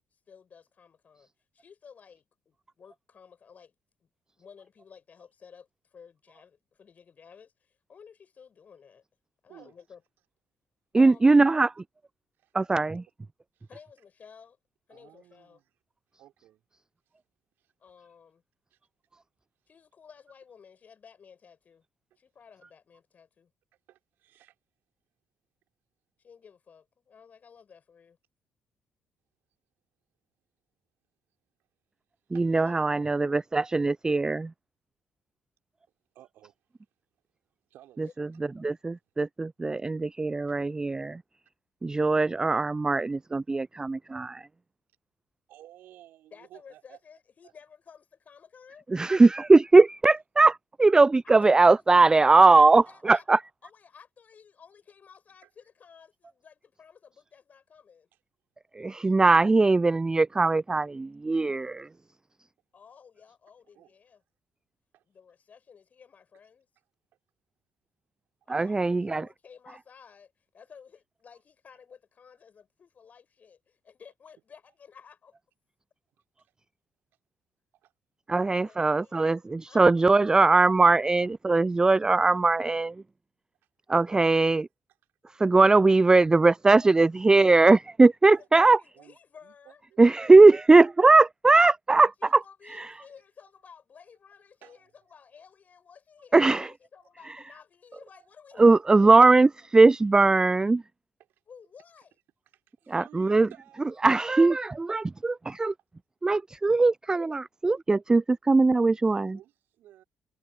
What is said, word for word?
still does Comic-Con. She used to like work Comic-Con, like one of the people like that helped set up for Jav for the Jacob Javits. I wonder if she's still doing that. I gotta look her up. You you know how? Oh, sorry. Her name was Michelle. Her name was Michelle. Okay. Um, she was a cool ass white woman. She had a Batman tattoo. She's proud of her Batman tattoo. She didn't give a fuck. I was like, I love that for you. You know how I know the recession is here. Uh oh. This is the this is this is the indicator right here. George R R. Martin is going to be at Comic-Con. Oh, that's a recession. He never comes to Comic-Con. He don't be coming outside at all. Oh wait, I thought he only came outside to the cons like to promise a book that's not coming. Nah, he ain't been in New York Comic Con in years. Oh yeah, oh yeah. The recession is here, my friends. Okay, you got it. Came outside. That's a, like he kind of with the cons as a proof of life shit, and then went back and out. Okay, so so it's so George R R. Martin. So it's George R R. Martin. Okay, Sigourney Weaver. The recession is here. Lawrence Fishburne. Uh, Liz, my tooth, come, my tooth is coming out. See? Your tooth is coming out. Which one?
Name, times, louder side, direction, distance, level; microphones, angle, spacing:
voice 1, 0.1-1.3 1.5-4.1 4.4-9.0 9.4-10.0 11.0-11.6 13.7-14.6 14.9-15.6 17.8-18.4 19.7-21.8 22.2-23.5 26.2-28.2 32.4-33.1 46.3-48.9 51.2-51.8 52.2-53.2 53.6-58.1 62.7-64.2 65.1-66.7 68.4-75.3 78.6-79.2 79.7-80.4 88.5-89.8 92.2-99.3 101.5-102.2, left 6 dB, 45° left, 5.7 m, -54 dB
voice 2, 10.9-11.7 12.5-13.0 32.3-34.5 38.0-38.3 38.6-41.2 41.8-44.5 48.9-53.4 58.8-61.9 68.5-69.2 78.3-83.0 83.9-84.7 85.4-88.8 90.0-92.4 92.7-92.9 96.3-96.7 98.6-100.8 102.9-103.5 104.0-105.7 106.2-109.4, right 3 dB, 20° right, 0.3 m, -20 dB
voice 3, 14.9-15.6 16.2-16.6 17.6-17.7 18.7-18.8 23.9-24.6 32.3-32.6 36.1-36.6 37.7-38.1 40.5-40.7 45.5-47.0 47.4-47.5 55.4-55.5 63.7-63.9 64.9-65.0 68.5-68.6 77.7-77.9 88.2-88.5 88.9-89.2 89.4-90.0 94.6-94.9 98.1-98.3 102.8-103.9 109.1-110.0, right 13 dB, 60° right, 2.6 m, -54 dB
figure-of-eight pair, 40°, 4 cm